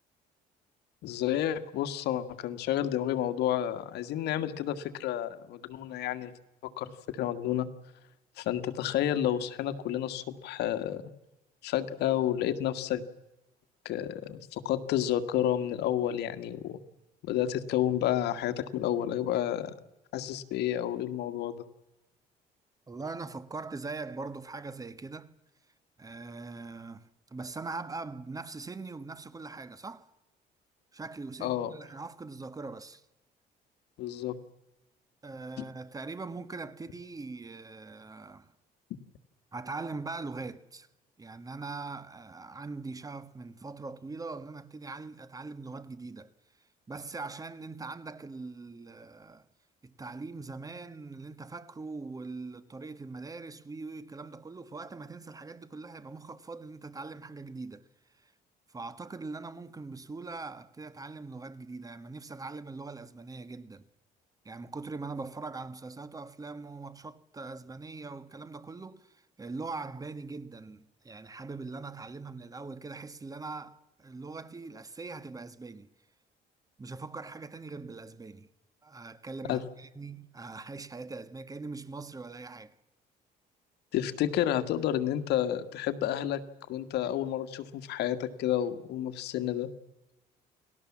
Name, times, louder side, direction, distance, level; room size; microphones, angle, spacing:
voice 1, 1.0-6.3 6.6-7.7 8.4-11.1 11.6-13.0 13.9-16.8 17.2-19.7 20.1-21.7 31.4-31.7 34.0-34.4 35.6-35.7 79.5-79.6 83.9-86.4 86.7-89.7, left 11 dB, 80° left, 1.9 m, -30 dB
voice 2, 22.9-25.3 26.0-30.1 30.9-33.0 35.2-38.5 39.5-40.9 41.2-46.3 46.9-49.5 49.8-57.9 58.2-58.3 58.7-63.8 64.4-75.9 76.8-78.5 78.8-82.7, right 3 dB, 20° right, 1.5 m, -42 dB
29.5 x 20.0 x 7.4 m
cardioid pair, 110°, 17 cm